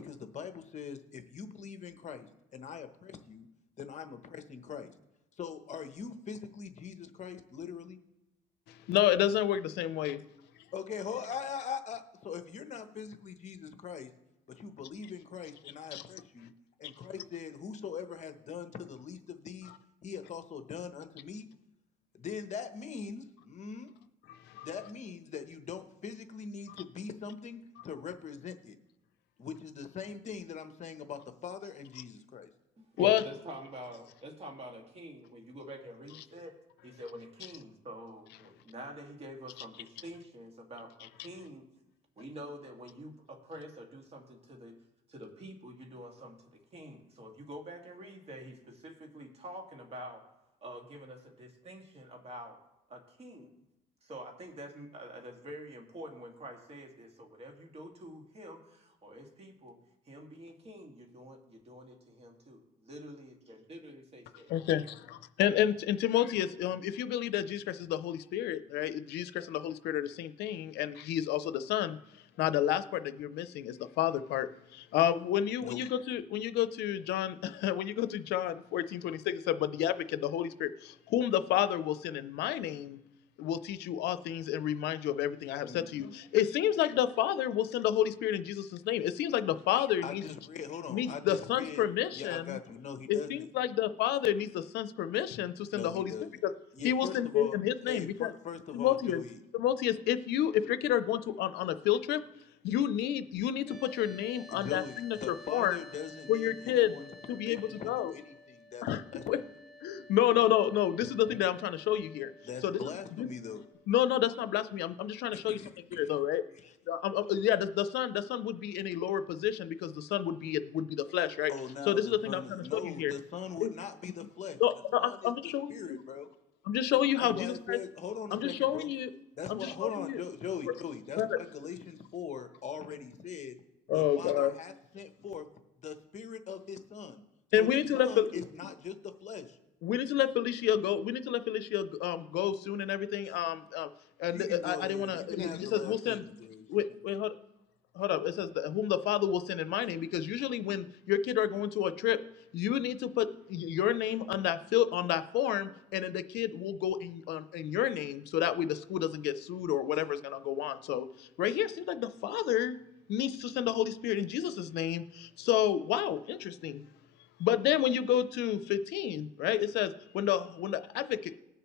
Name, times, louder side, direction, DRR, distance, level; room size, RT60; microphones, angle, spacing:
voice 1, 0.0-3.5 3.8-4.9 5.4-8.0 10.7-14.1 14.5-16.5 16.8-19.7 20.0-21.5 22.1-23.9 24.5-28.8 29.4-32.5 75.6-75.8 85.7-86.2 89.8-91.8 92.1-93.5 95.7-96.4 96.7-97.6 97.8-99.4 104.5-108.8 109.1-109.2 112.4-113.6 115.3-116.1 116.5-116.7 121.5-124.6 125.0-126.3 127.2-128.9 129.4-133.5 133.9-135.5 135.8-137.2 137.6-139.6 144.3-147.2, left 7 dB, 45° left, 8 dB, 1.0 m, -42 dB
voice 2, 8.7-10.2 15.9-16.0 19.7-19.8 24.5-24.7 33.0-33.2 64.5-72.0 72.4-83.0 83.4-90.2 90.9-92.6 93.1-96.1 96.4-96.5 96.8-98.3 98.7-99.2 99.5-102.2 102.6-105.8 106.3-106.9 107.3-108.1 108.8-109.4 109.8-112.3 112.6-113.3 113.9-115.6 115.9-116.4 116.9-121.5 121.9-123.2 123.6-123.7 124.6-126.0 126.7-127.8 128.3-129.1 129.5-130.2 130.6-130.7 131.2-131.4 133.9-134.5 137.5-138.3 139.8-143.9 144.2-146.2 146.7-147.3 147.9-152.2 152.5-162.7 163.1-166.8 167.4-171.4, left 11 dB, 75° left, 12 dB, 0.6 m, -30 dB
voice 3, 33.0-36.5 36.8-41.7 42.2-44.8 45.1-46.4 46.7-50.2 50.6-52.6 52.9-53.5 54.0-59.8 60.1-64.5, equal, 35° right, 2 dB, 2.1 m, -47 dB
sound 1, 103.7-113.7, left 1 dB, 5° right, 3.2 m, -53 dB
20.0 x 6.8 x 3.1 m, 0.93 s
cardioid pair, 110°, 17 cm